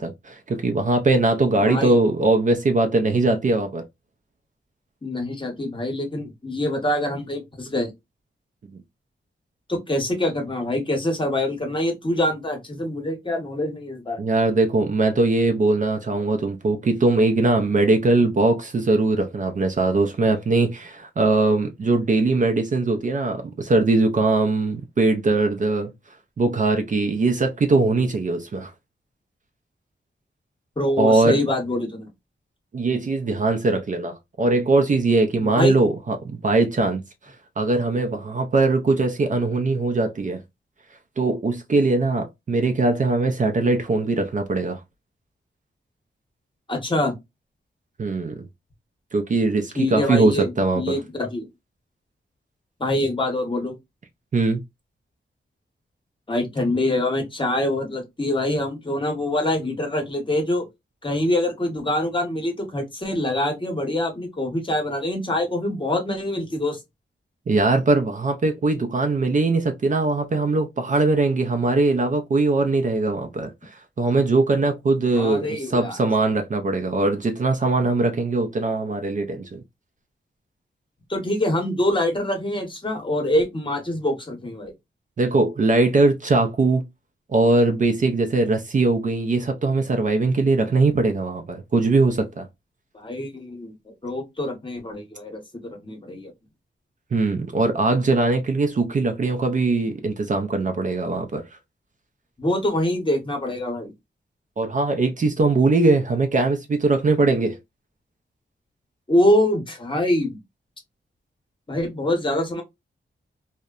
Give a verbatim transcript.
तक, क्योंकि वहां पे ना तो गाड़ी तो भाई ऑब्वियस सी बात है नहीं जाती है वहां पर। नहीं चाहती भाई, लेकिन ये बता, अगर हम कहीं फंस गए हम्म। तो कैसे क्या करना है भाई, कैसे सर्वाइवल करना है, ये तू जानता है अच्छे से, मुझे क्या नॉलेज नहीं है इस बारे में। यार देखो, मैं तो ये बोलना चाहूँगा तुमको कि तुम एक ना मेडिकल बॉक्स ज़रूर रखना अपने साथ। उसमें अपनी अ, जो डेली मेडिसिन होती है ना, सर्दी जुकाम, पेट दर्द, बुखार की, ये सब की तो होनी चाहिए उसमें। प्रो और सही बात बोली तूने। ये चीज़ ध्यान से रख लेना। और एक और चीज़ ये है कि मान भाई लो, हाँ, बाय चांस अगर हमें वहाँ पर कुछ ऐसी अनहोनी हो जाती है, तो उसके लिए ना मेरे ख्याल से हमें सैटेलाइट फ़ोन भी रखना पड़ेगा। अच्छा। हम्म। क्योंकि रिस्की ठीक है काफ़ी भाई, हो ये सकता है वहाँ ये पर। कर ली। भाई एक बात और बोलूं। हम्म। भाई ठंडी जगह में चाय बहुत लगती है भाई, हम क्यों ना वो वाला हीटर रख लेते हैं जो कहीं भी अगर कोई दुकान उकान मिली तो खट से लगा के बढ़िया अपनी कॉफी चाय बना लेंगे। चाय कॉफी बहुत महंगी मिलती है दोस्त। यार पर वहाँ पे कोई दुकान मिले ही नहीं सकती ना, वहाँ पे हम लोग पहाड़ में रहेंगे, हमारे अलावा कोई और नहीं रहेगा वहाँ पर। तो हमें जो करना है खुद अरे अ, सब यार, सामान रखना पड़ेगा, और जितना सामान हम रखेंगे उतना हमारे लिए टेंशन। तो ठीक है, हम दो लाइटर रखेंगे एक्स्ट्रा और एक माचिस बॉक्स रखेंगे भाई। देखो, लाइटर, चाकू और बेसिक जैसे रस्सी हो गई, ये सब तो हमें सर्वाइविंग के लिए रखना ही पड़ेगा, वहाँ पर कुछ भी हो सकता है। भाई रोप तो रखनी ही पड़ेगी भाई, रस्सी तो रखनी ही पड़ेगी अपने। हम्म। और आग जलाने के लिए सूखी लकड़ियों का भी इंतजाम करना पड़ेगा वहाँ पर। वो तो वहीं देखना पड़ेगा भाई। और हाँ, एक चीज़ तो हम भूल ही गए, हमें कैंप्स भी तो रखने पड़ेंगे। ओ भाई, भाई बहुत ज्यादा सामान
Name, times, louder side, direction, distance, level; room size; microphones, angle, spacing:
voice 1, 0.0-3.8 14.2-25.9 26.4-28.7 31.0-31.4 32.7-37.0 37.6-40.4 41.2-44.8 48.0-48.4 49.1-51.0 54.3-54.6 67.5-79.6 85.2-86.8 87.3-92.5 97.1-101.4 104.6-107.6, right 3 dB, 40° right, 0.4 m, -21 dB
voice 2, 1.6-2.0 5.0-7.9 9.7-14.2 30.8-32.1 35.4-35.7 46.7-47.1 49.7-51.5 52.8-53.7 56.3-60.6 61.0-66.8 75.2-76.0 81.1-84.7 92.9-96.3 102.4-103.9 109.1-110.4 111.7-112.6, left 1 dB, 25° left, 0.8 m, -25 dB
2.7 x 2.1 x 2.3 m
wide cardioid pair, 120°, 20 cm